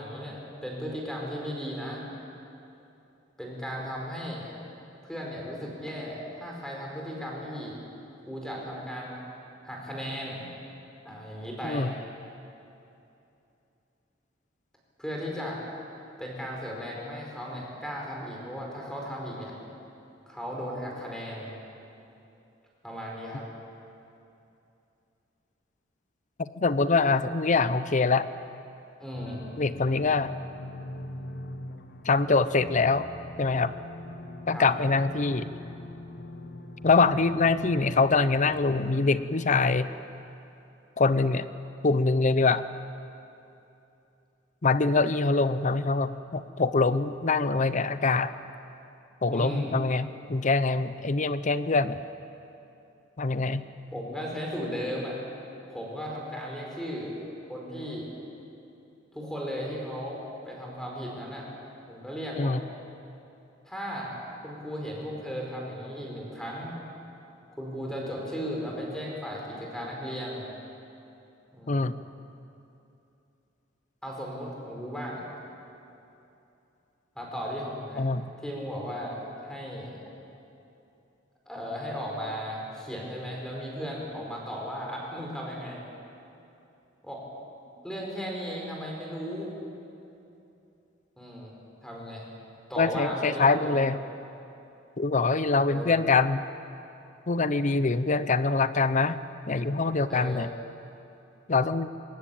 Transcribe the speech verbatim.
เนี่ยเป็นพฤติกรรมที่ไม่ดีนะเป็นการทำให้เพื่อนเนี่ยรู้สึกแย่ถ้าใครทำพฤติกรรมนี้อีกกูจะทำการหักคะแนนอ่าอย่างนี้ไปเพื่อที่จะเป็นการเสริมแรงให้เขาเนี่ยกล้าทำอีกเพราะว่าถ้าเขาทำอีกเนี่ยเขาโดนหักคะแนนประมาณนี้ครับสมมติว่าทุกอย่างโอเคแล้วเด็กคนนี้ก็ทำโจทย์เสร็จแล้วใช่ไหมครับก็กลับไปนั่งที่ระหว่างที่นั่งที่เนี่ยเขากำลังจะนั่งลงมีเด็กผู้ชายคนหนึ่งเนี่ยกลุ่มหนึ่งเลยดีกว่ามาดึงเก้าอี้เขาลงทำให้เขาแบบหกล้มนั่งลงไปกับอากาศหกล้มทำยังไงมันแก้ไงไอเนี่ยมันแกล้งเพื่อนทำยังไงผมก็ใช้สูตรเดิมอ่ะผมก็ทำการเรียกชื่อคนที่ทุกคนเลยที่เขาไปทำความผิดนั้นน่ะผมก็เรียกว่าถ้าคุณครูเห็นพวกเธอทำอย่างนี้อีกหนึ่งครั้งคุณครูจะจดชื่อแล้วไปแจ้งฝ่ายกิจการนักเรียนอืมเอาสมมติของครูบ้างมาต่อที่ของที่ครูบอกว่าให้เอ่อให้ออกมาเขียนใช่ไหมแล้วมีเพื่อนออกมาต่อว่ามึงทำยังไงบอกเรื่องแค่นี้เองทำไมไม่รู้อืมทำยังไงต่อว่าคล้ายๆมึงเลยครูบอกว่าเราเป็นเพื่อนกันพูดกันดีๆหรือเพื่อนกันต้องรักกันนะอย่าอยู่ห้องเดียวกันเนี่ยเราต้อง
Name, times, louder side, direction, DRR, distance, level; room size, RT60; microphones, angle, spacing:
voice 1, 0.0-2.0 3.4-4.5 5.0-7.8 8.3-9.2 9.6-10.5 11.0-11.9 15.0-15.6 16.2-19.5 20.3-21.5 22.8-23.5 29.0-29.4 34.5-34.7 49.3-49.7 53.9-55.2 55.7-57.1 57.5-58.1 59.1-61.5 61.9-62.6 63.6-64.2 64.4-66.7 67.6-70.4 71.6-71.8 74.0-75.2 77.1-78.1 78.4-79.9 81.5-85.8 87.0-87.2 87.8-89.5 91.2-91.5 91.8-92.2 92.7-93.8 95.6-95.9 100.1-100.5, equal, 5° left, -2 dB, 4.9 m, -36 dB
voice 2, 11.6-11.9 26.4-28.3 29.6-30.3 32.0-33.1 33.4-33.7 34.5-35.5 36.8-39.9 41.0-41.5 41.8-42.6 44.6-48.3 49.2-52.0 53.2-53.6 62.4-62.6 71.7-71.9 78.0-78.3 92.8-94.0 95.0-96.4 97.3-99.2 99.5-100.5 101.5-101.9, left 3 dB, 40° left, 14 dB, 0.7 m, -24 dB
sound 1, 29.1-39.3, left 1 dB, 55° left, 1.2 m, -42 dB
21.5 x 19.0 x 8.7 m, 2.8 s
head